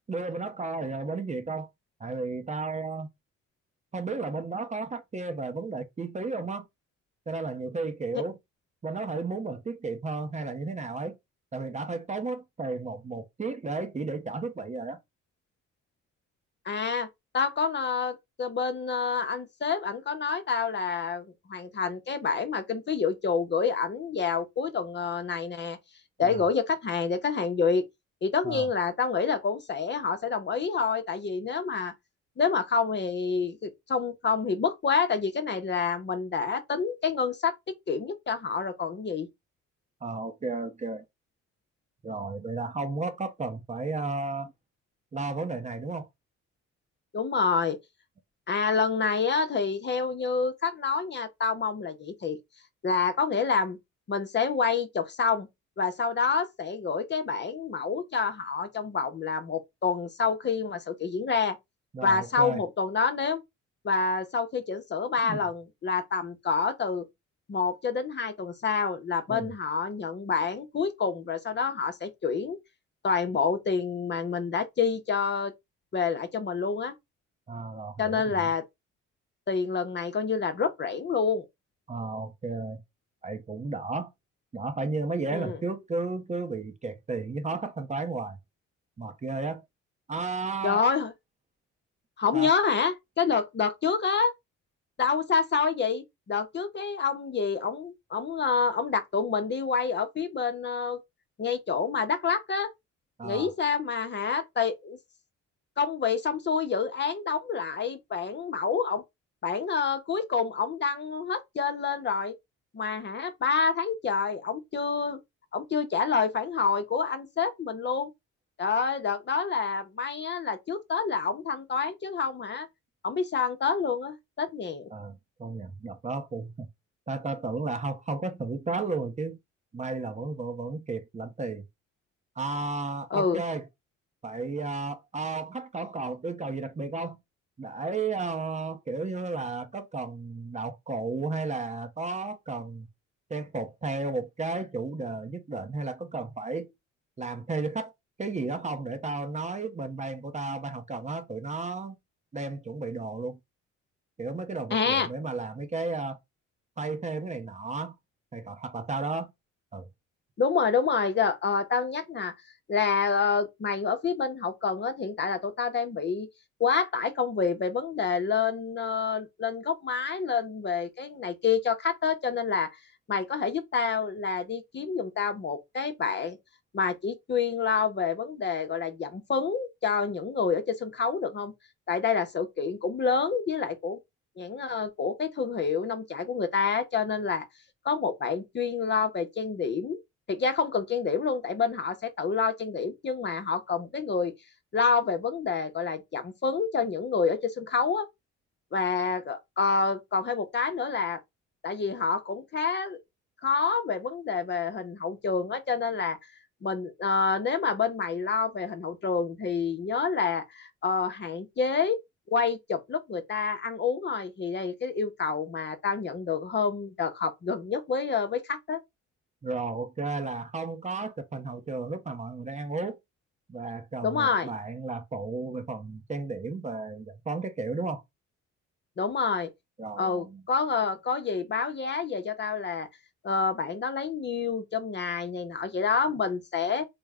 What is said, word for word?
đưa bên đó coi rồi bên đó duyệt không, tại vì tao ờ, không biết là bên đó có khắt khe về vấn đề chi phí không á, cho nên là nhiều khi kiểu bên đó phải muốn mình tiết kiệm hơn hay là như thế nào ấy, tại vì đã phải tốn hết tiền một một chiếc để chỉ để chở thiết bị rồi đó. À, tao có ờ, bên ờ, anh sếp ảnh có nói tao là hoàn thành cái bản mà kinh phí dự trù gửi ảnh vào cuối tuần ờ, này nè, để gửi cho khách hàng để khách hàng duyệt. Thì tất nhiên Ờ, là tao nghĩ là cũng sẽ họ sẽ đồng ý thôi, tại vì nếu mà nếu mà không thì không không thì bức quá, tại vì cái này là mình đã tính cái ngân sách tiết kiệm nhất cho họ rồi còn cái gì. ờ, ok ok rồi, vậy là không có có cần phải ờ, lo vấn đề này đúng không? Đúng rồi. À, lần này á, thì theo như khách nói nha, tao mong là vậy thiệt, là có nghĩa là mình sẽ quay chụp xong và sau đó sẽ gửi cái bản mẫu cho họ trong vòng là một tuần sau khi mà sự kiện diễn ra. Rồi Và sau ok. một tuần đó nếu và sau khi chỉnh sửa ba lần là tầm cỡ từ một cho đến hai tuần sau là bên Ừ. họ nhận bản cuối cùng, rồi sau đó họ sẽ chuyển toàn bộ tiền mà mình đã chi cho về lại cho mình luôn á, À, rồi cho hiểu nên hiểu. là tiền lần này coi như là rất rẽn luôn. À, ok, vậy cũng đỡ, đỡ phải như mấy dự án lần Ừ. trước cứ cứ bị kẹt tiền với khó khách thanh toán hoài, mệt ghê á. Trời À, ơi, không nhớ là hả? Cái đợt đợt trước á, đâu xa xôi vậy? Đợt trước cái ông gì ổng ổng ờ, ổng đặt tụi mình đi quay ở phía bên ờ, ngay chỗ mà Đắk Lắk á, nghĩ à, sao mà hả tiền công việc xong xuôi dự án đóng lại bản mẫu ổng, bản ờ, cuối cùng ổng đăng hết trên lên rồi mà hả ba tháng trời ổng chưa ổng chưa trả lời phản hồi của anh sếp mình luôn. Trời ơi, đợt đó là may á, là trước Tết là ổng thanh toán chứ không hả ổng biết sao ăn Tết luôn á, Tết nghèo. à, công nhận đợt đó cũng ta ta tưởng là không không có thử Tết luôn chứ, may là vẫn vẫn vẫn kịp lãnh tiền. À, ok, Ừ. vậy à, à, khách có còn yêu cầu gì đặc biệt không, để ờ, kiểu như là có cần đạo cụ hay là có cần trang phục theo một cái chủ đề nhất định, hay là có cần phải làm theo cho khách cái gì đó không, để tao nói bên ban của tao, ban hậu cần á, tụi nó đem chuẩn bị đồ luôn, kiểu mấy cái đồ vật dụng À, để mà làm mấy cái uh, thay thêm cái này nọ này nọ hoặc là sao đó. Ừ. đúng rồi đúng rồi. Giờ, ờ, tao nhắc nè, là ờ, mày ở phía bên hậu cần á, hiện tại là tụi tao đang bị quá tải công việc về vấn đề lên ờ, lên góc máy, lên về cái này kia cho khách á, cho nên là mày có thể giúp tao là đi kiếm giùm tao một cái bạn mà chỉ chuyên lo về vấn đề gọi là dặm phấn cho những người ở trên sân khấu được không? Tại đây là sự kiện cũng lớn, với lại của những ờ, của cái thương hiệu nông trại của người ta á, cho nên là có một bạn chuyên lo về trang điểm. Thiệt ra không cần trang điểm luôn, tại bên họ sẽ tự lo trang điểm, nhưng mà họ cần một cái người lo về vấn đề gọi là chạm phấn cho những người ở trên sân khấu á. Và ờ, còn thêm một cái nữa là tại vì họ cũng khá khó về vấn đề về hình hậu trường á, cho nên là mình ờ, nếu mà bên mày lo về hình hậu trường thì nhớ là ờ, hạn chế quay chụp lúc người ta ăn uống thôi. Thì đây là cái yêu cầu mà tao nhận được hôm đợt họp gần nhất với ờ, với khách đó. Rồi ok, là không có chụp hình hậu trường lúc mà mọi người đang ăn uống, và Đúng cần một rồi. bạn là phụ về phần trang điểm về giải phóng cái kiểu đúng không? Đúng rồi. Rồi. Ừ, có ờ, có gì báo giá về cho tao là ờ, bạn đó lấy nhiêu trong ngày này nọ vậy đó, mình sẽ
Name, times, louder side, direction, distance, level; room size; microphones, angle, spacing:
voice 1, 0.1-1.7 2.0-3.1 3.9-6.6 7.3-8.4 8.8-11.2 11.5-15.0 26.2-26.4 28.4-28.7 40.0-41.0 42.0-44.5 45.1-46.1 61.9-62.6 65.2-65.4 69.3-69.5 77.5-78.5 81.9-82.8 83.2-84.1 84.5-88.4 89.0-89.6 90.1-90.8 92.3-92.5 103.2-103.5 124.9-126.7 127.1-129.4 129.7-131.6 132.4-133.6 134.2-137.2 137.6-142.9 143.3-146.7 147.2-147.9 148.2-152.0 152.3-153.4 154.2-156.2 156.8-157.9 158.3-159.3 159.7-159.9 219.4-223.0 223.5-228.0 229.8-230.4, right 3 dB, 25° right, 0.6 m, -33 dB
voice 2, 16.7-17.1 17.3-25.8 26.2-27.8 28.2-31.9 32.4-37.5 37.9-39.3 47.1-47.8 48.5-52.4 52.8-53.8 54.1-55.5 55.8-61.6 62.0-63.4 63.8-67.0 67.5-72.6 73.0-75.5 75.9-76.9 78.0-78.6 79.5-81.4 85.3-85.6 90.6-91.1 92.2-94.3 95.0-101.0 101.4-102.7 103.2-105.0 105.8-109.0 109.4-112.3 112.7-115.2 115.5-118.1 118.6-122.7 123.0-124.9 133.1-133.4 154.7-155.1 160.4-162.3 162.7-166.3 166.6-172.7 173.1-176.4 176.7-181.5 181.9-184.0 184.4-187.4 187.8-190.0 190.3-194.3 194.7-198.1 198.7-201.2 201.6-203.0 203.4-206.2 206.6-212.0 212.3-218.8 224.0-224.5 229.0-229.5 230.0-232.9 233.2-236.9, left 5 dB, 35° left, 0.7 m, -28 dB
3.1 x 2.1 x 3.5 m
cardioid pair, 90°, 30 cm